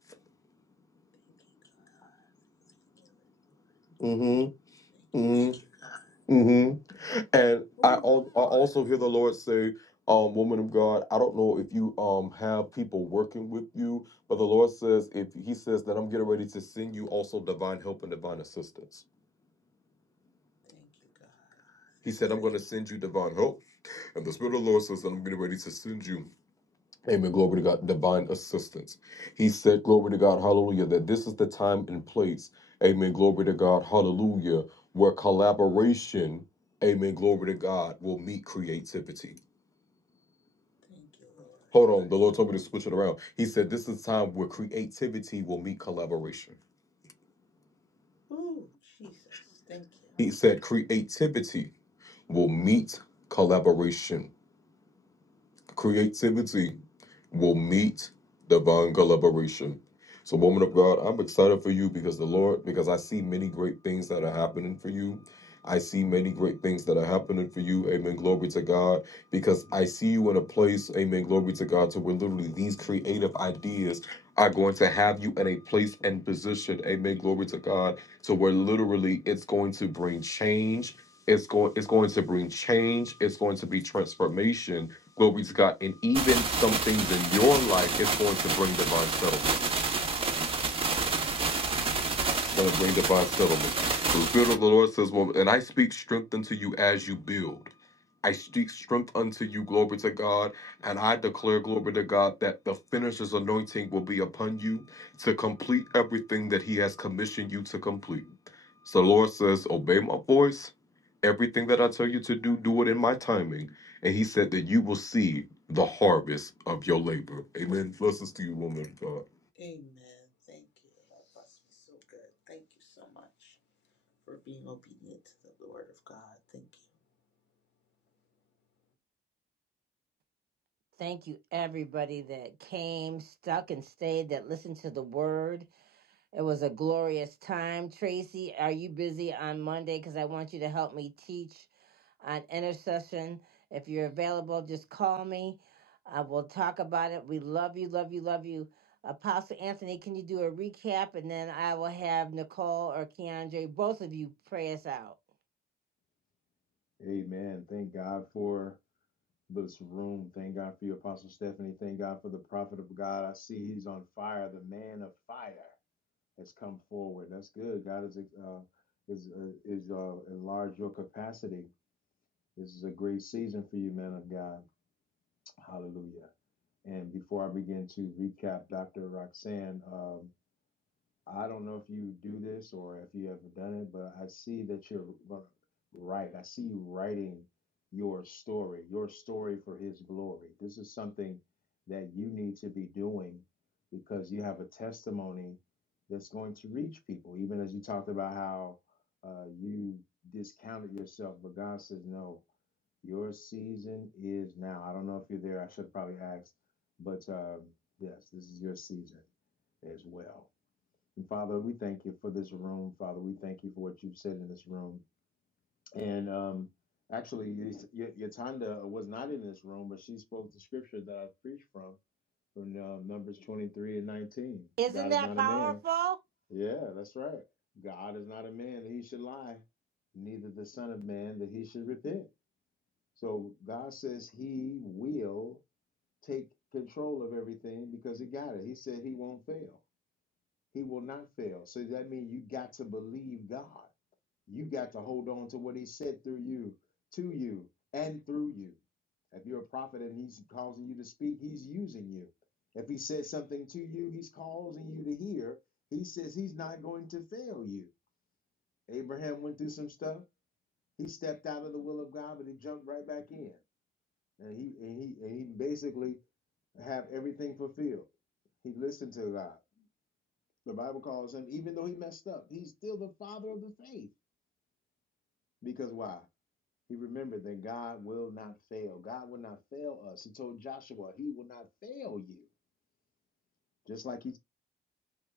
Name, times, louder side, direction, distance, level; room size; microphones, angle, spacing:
voice 1, 4.0-4.5 5.1-6.0 6.3-9.7 10.1-14.0 14.3-19.0 22.0-23.5 23.8-26.3 27.0-32.5 32.8-34.6 34.9-36.4 36.8-39.3 41.7-46.5 49.3-49.4 50.2-51.7 52.0-53.0 53.3-54.3 55.8-56.8 57.3-58.1 58.5-59.8 60.1-80.9 81.3-89.6 92.4-97.6 98.2-108.2 108.9-110.7 111.2-119.2, left 3 dB, 20° left, 0.8 m, -26 dB
voice 2, 21.2-21.6 22.0-22.2 40.9-41.7 48.3-49.9 92.2-92.4 119.6-120.7 121.1-123.6 124.3-125.3 125.6-126.8, left 3 dB, 80° left, 1.1 m, -47 dB
sound 1, 86.1-94.6, right 4 dB, 30° right, 1.1 m, -29 dB
voice 3, 131.0-135.6 136.3-141.6 142.2-143.4 143.7-145.6 146.1-148.7 149.0-155.1 224.8-226.2, right 9 dB, 60° right, 0.5 m, -33 dB
voice 4, 157.0-158.8 159.5-165.7 166.4-168.6 169.1-171.7 172.6-174.7 175.6-176.3 176.8-180.3 181.3-185.5 185.9-187.5 187.9-191.4 191.9-193.4 193.9-195.6 196.1-198.8 199.2-202.4 203.0-206.4 207.0-207.7 208.0-209.2 209.8-210.5 211.2-215.0 215.9-216.7 217.1-222.0 222.6-225.8 226.5-227.4 227.8-229.6 230.1-232.3 233.2-235.6 236.2-236.4 236.7-239.8 240.7-243.9 244.5-246.7 247.1-247.7 247.9-248.7 249.3-252.3 252.7-255.6 255.9-257.9 258.9-260.2 261.0-263.6 264.4-266.2 266.7-268.0 268.6-269.6 270.7-274.1 275.6-276.3 276.9-282.5 283.9-284.4, left 5 dB, 50° left, 0.9 m, -40 dB
3.5 x 2.2 x 3.3 m
cardioid pair, 95°, 18 cm